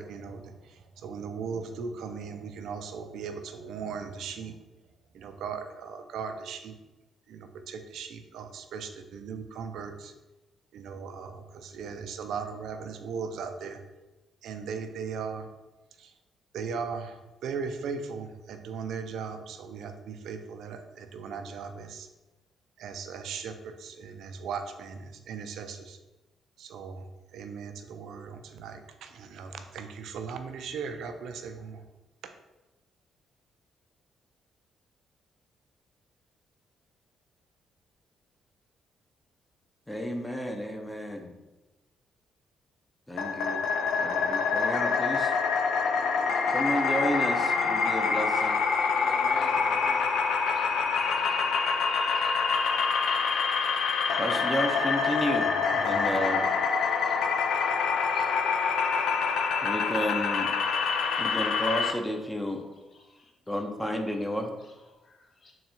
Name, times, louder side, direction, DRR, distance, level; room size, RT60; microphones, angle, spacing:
voice 1, 0.0-4.6 5.1-6.7 7.3-10.1 10.7-13.8 14.4-15.5 16.0-16.1 16.5-22.1 22.8-26.0 26.6-27.1 27.3-31.8 55.1-56.3, right 5 dB, 75° right, 7 dB, 0.4 m, -38 dB
voice 2, 39.9-41.3 43.1-43.6 44.0-45.3 46.5-48.6 54.2-56.5 59.6-60.5 61.2-62.6 63.5-64.5, equal, 10° left, 4 dB, 0.6 m, -32 dB
sound 1, 43.2-61.9, left 5 dB, 75° left, 0.3 m, -26 dB
voice 3, 48.3-50.1 50.4-51.4 51.9-53.2 55.8-57.2 57.5-57.7 58.1-58.8 62.0-62.2 62.4-63.3 64.6-65.5, left 2 dB, 50° left, 2 dB, 0.9 m, -51 dB
3.8 x 2.3 x 4.4 m, 1.1 s
supercardioid pair, 60°, 0 cm